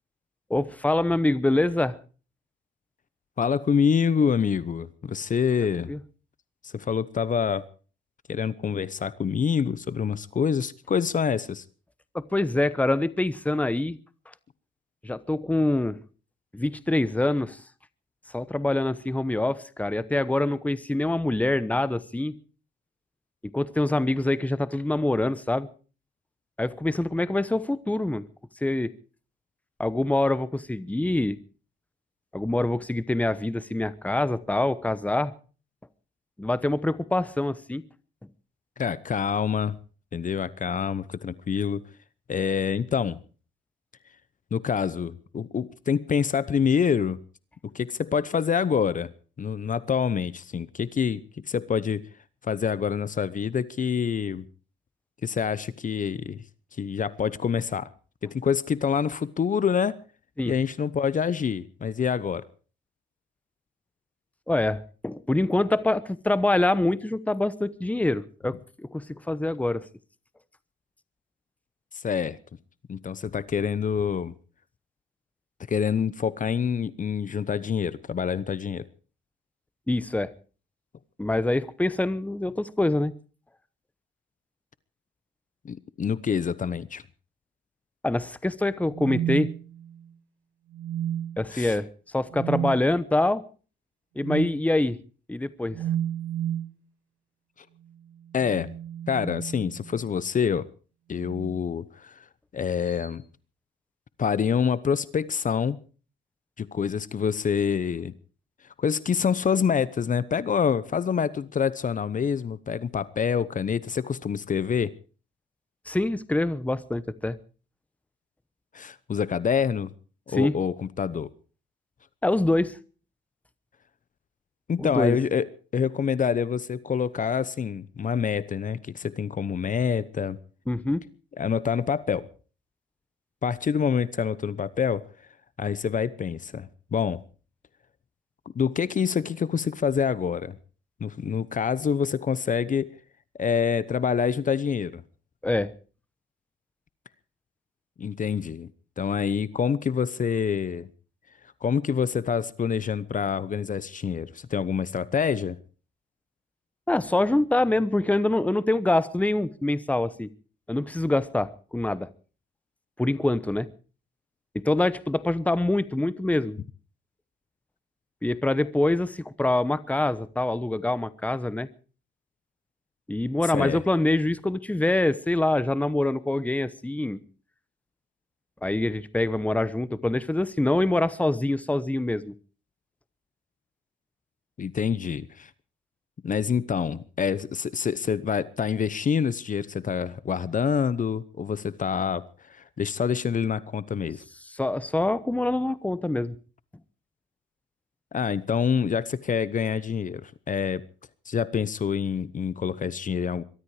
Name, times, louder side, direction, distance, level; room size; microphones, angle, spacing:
voice 1, 0.5-2.0 5.9-6.0 12.1-14.0 15.0-16.0 16.5-17.6 18.3-22.3 23.5-25.7 26.6-28.2 28.6-28.9 29.8-31.4 32.3-35.3 36.4-37.8 60.4-60.5 64.5-69.8 79.9-80.3 81.2-83.1 88.0-89.5 91.4-91.9 92.1-93.4 94.2-95.0 95.3-95.8 115.9-117.4 120.3-120.6 122.2-122.8 124.8-125.2 130.7-131.0 145.4-145.7 156.9-160.3 160.7-162.1 163.0-163.7 164.5-166.6 168.2-171.7 173.1-177.2 178.6-182.3 194.5-196.4, left 2 dB, 5° left, 1.0 m, -25 dB
voice 2, 3.4-5.9 6.6-7.6 8.3-11.6 38.8-39.7 40.1-41.8 42.3-43.2 44.5-47.2 47.7-49.1 49.4-52.0 52.4-54.5 55.2-56.4 56.8-57.9 58.2-60.0 60.4-62.4 71.9-72.4 72.9-74.3 75.7-78.9 85.6-87.0 91.5-91.8 98.3-98.7 99.1-100.6 101.1-102.2 102.5-103.2 104.2-105.8 106.6-108.2 108.8-114.9 118.7-119.9 120.3-121.3 124.7-125.5 125.7-130.4 131.4-132.3 133.4-135.1 135.6-137.2 138.5-140.6 141.0-142.9 143.4-145.0 148.0-148.7 149.0-150.9 151.6-155.6 173.4-173.8 184.6-185.5 186.2-194.2 198.1-200.8 201.3-203.4, left 7 dB, 40° left, 0.9 m, -26 dB
sound 1, 88.8-90.1 90.7-91.5 92.3-92.8 94.2-94.6 95.7-96.7 98.2-100.1 101.1-101.6 102.8-103.1, right 10 dB, 90° right, 5.2 m, -32 dB
22.5 x 13.0 x 4.9 m
cardioid pair, 90°, 20 cm